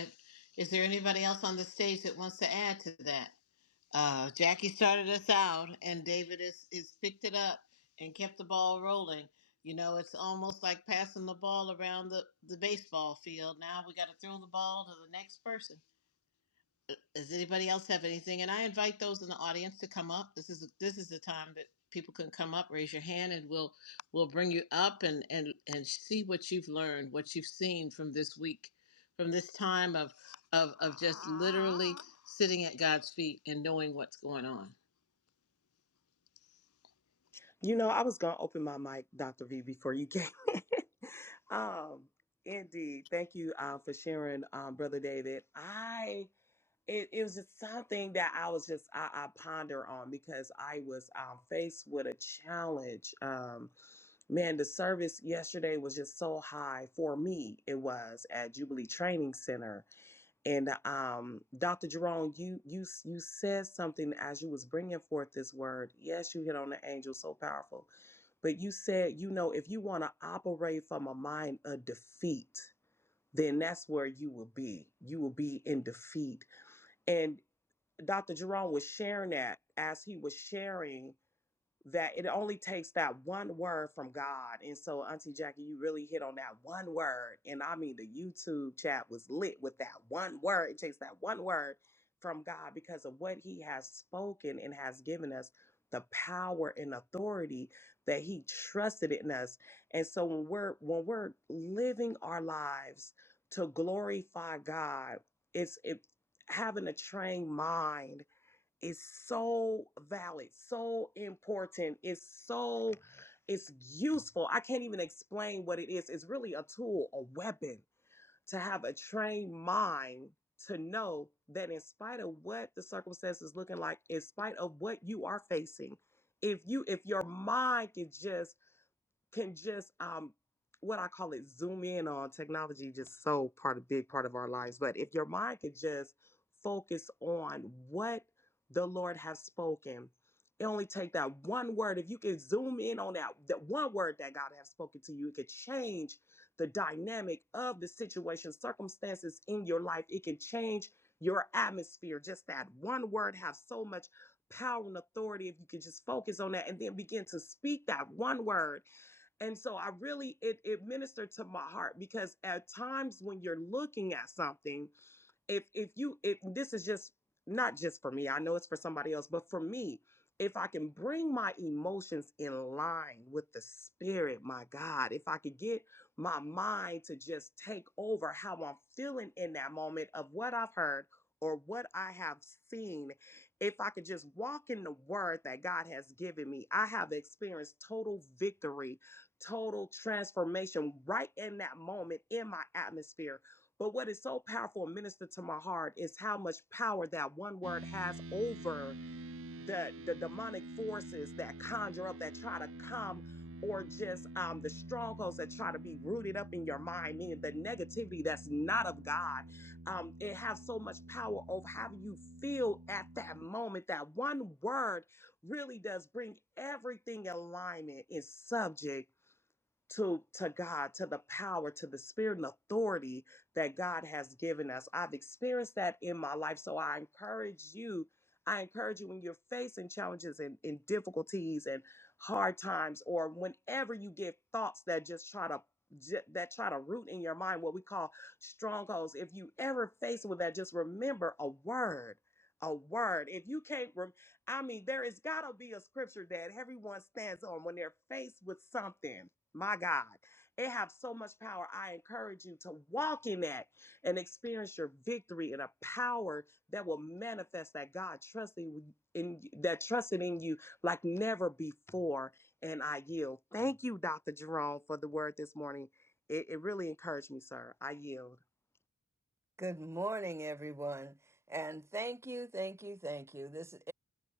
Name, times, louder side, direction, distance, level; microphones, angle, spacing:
voice 1, 0.0-3.3 3.9-7.6 8.0-9.3 9.6-15.8 16.9-21.7 21.9-28.6 29.2-34.7, left 6 dB, 85° left, 1.0 m, -35 dB
voice 2, 37.3-42.1 42.5-46.3 46.9-72.7 73.3-77.4 78.0-81.1 81.8-91.7 92.2-95.5 95.9-105.2 105.5-106.0 106.5-108.2 108.8-117.8 118.1-120.3 120.6-126.0 126.4-128.5 129.3-130.3 130.8-136.1 136.6-138.2 138.7-140.1 140.6-150.9 151.2-167.1 167.5-170.0 170.4-181.0 181.4-198.9 199.7-203.2 203.6-219.0 219.9-228.1 228.5-235.6 235.9-242.1 242.6-249.3 249.5-262.3 262.6-265.9 266.3-268.4, left 1 dB, 10° left, 1.6 m, -38 dB
sound 1, 197.6-213.5, right 2 dB, 60° right, 1.8 m, -48 dB
voice 3, 269.6-271.2 271.5-273.9, right 2 dB, 10° right, 1.5 m, -40 dB
head